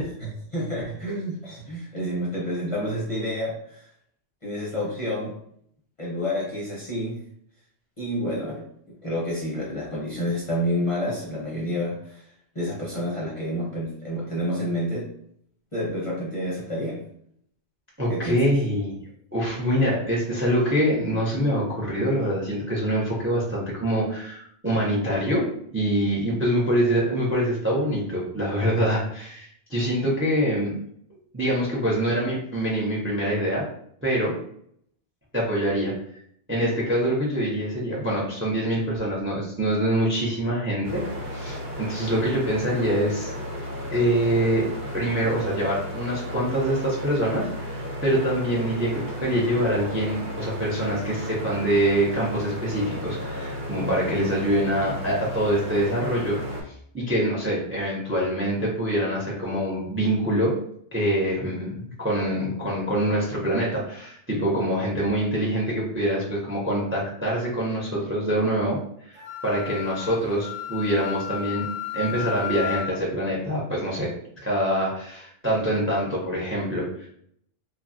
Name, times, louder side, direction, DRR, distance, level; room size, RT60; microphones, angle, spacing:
voice 1, 0.2-3.8 4.4-5.3 6.0-7.2 8.0-15.1 15.7-17.0 18.1-18.4, equal, 35° left, -6 dB, 0.6 m, -29 dB
voice 2, 18.0-18.9 19.3-25.5 25.7-30.8 31.3-33.6 34.0-34.3 35.3-35.9 36.5-41.0 41.3-43.3 43.9-44.7 44.9-56.4 56.9-60.5 60.9-68.8 69.1-71.7 71.9-74.1 74.4-77.1, equal, 15° right, -4 dB, 0.5 m, -25 dB
sound 1, 40.8-56.6, equal, 60° right, 1.0 m, -34 dB
Wind instrument woodwind instrument, 69.2-72.9, left 10 dB, 85° right, 1.4 m, -33 dB
3.0 x 2.3 x 2.5 m, 0.66 s
omnidirectional pair, 1.2 m